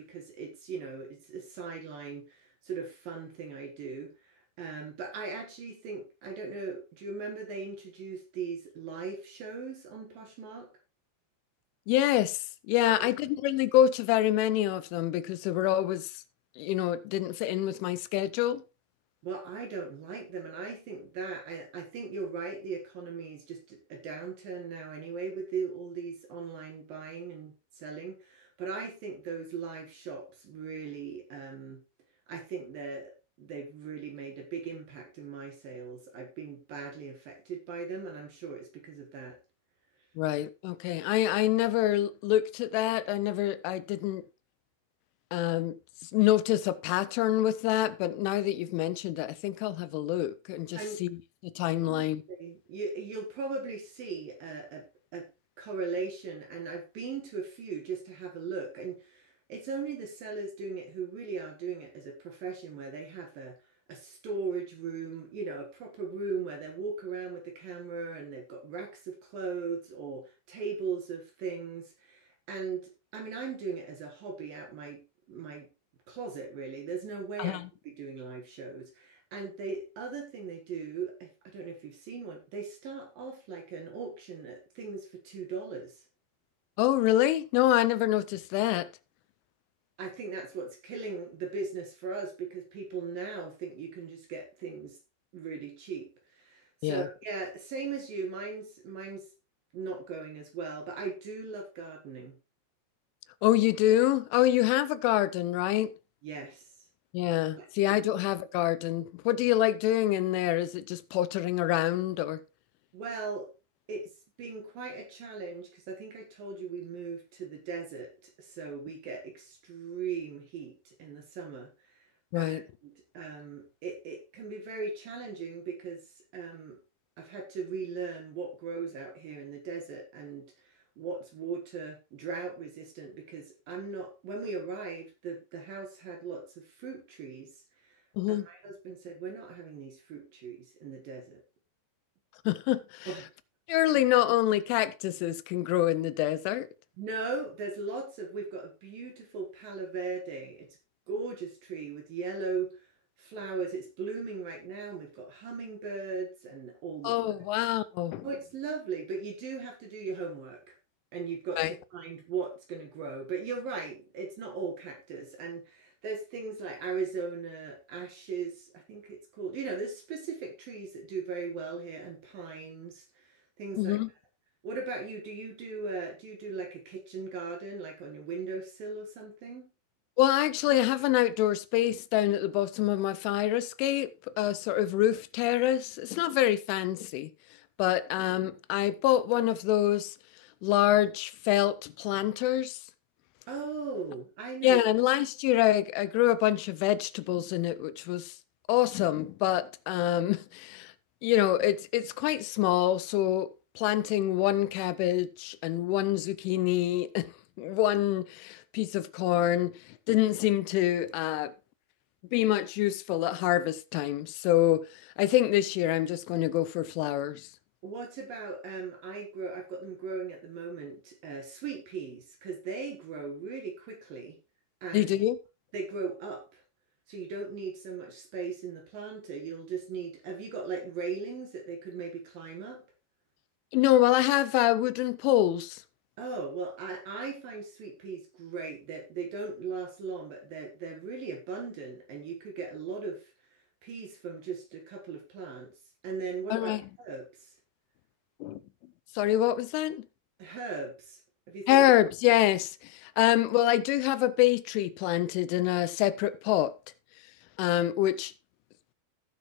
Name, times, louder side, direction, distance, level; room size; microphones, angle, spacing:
voice 1, 0.0-4.1 4.6-10.7 12.8-13.1 19.2-31.8 32.3-39.4 50.8-51.0 51.8-52.1 52.4-54.9 55.1-55.3 55.6-63.6 63.9-75.0 75.3-75.7 76.1-86.0 90.0-95.0 95.3-96.1 96.4-99.3 99.7-102.4 106.2-106.6 107.6-107.7 112.9-113.5 113.9-114.1 114.4-122.1 122.3-126.0 126.3-126.8 127.2-130.5 131.0-137.5 137.8-138.0 138.3-141.4 143.1-143.2 147.0-150.7 151.1-152.9 153.2-157.1 158.2-160.8 161.1-174.0 174.6-179.7 193.5-194.9 217.8-224.4 224.8-225.1 225.7-226.6 227.1-232.8 236.2-243.3 243.8-245.7 246.0-247.5 250.4-251.2 251.5-251.9, right 5 dB, 65° right, 2.6 m, -38 dB
voice 2, 11.9-16.1 16.6-18.6 40.2-44.2 45.3-45.8 46.0-51.2 51.4-52.2 77.4-77.7 86.8-88.9 96.8-97.1 103.4-105.9 107.1-112.4 122.3-122.6 138.2-138.5 142.5-143.1 143.7-146.7 157.0-158.3 161.6-161.7 173.8-174.1 180.2-184.1 184.4-187.3 187.8-190.1 190.6-192.8 194.6-198.3 198.7-200.9 201.2-203.5 203.8-209.8 210.1-211.5 212.3-214.8 215.2-217.5 224.9-225.4 233.7-235.8 246.5-246.8 248.4-248.6 249.2-250.1 251.7-256.7 257.6-258.3, left 14 dB, 90° left, 3.2 m, -26 dB
16.5 x 6.2 x 3.0 m
omnidirectional pair, 5.4 m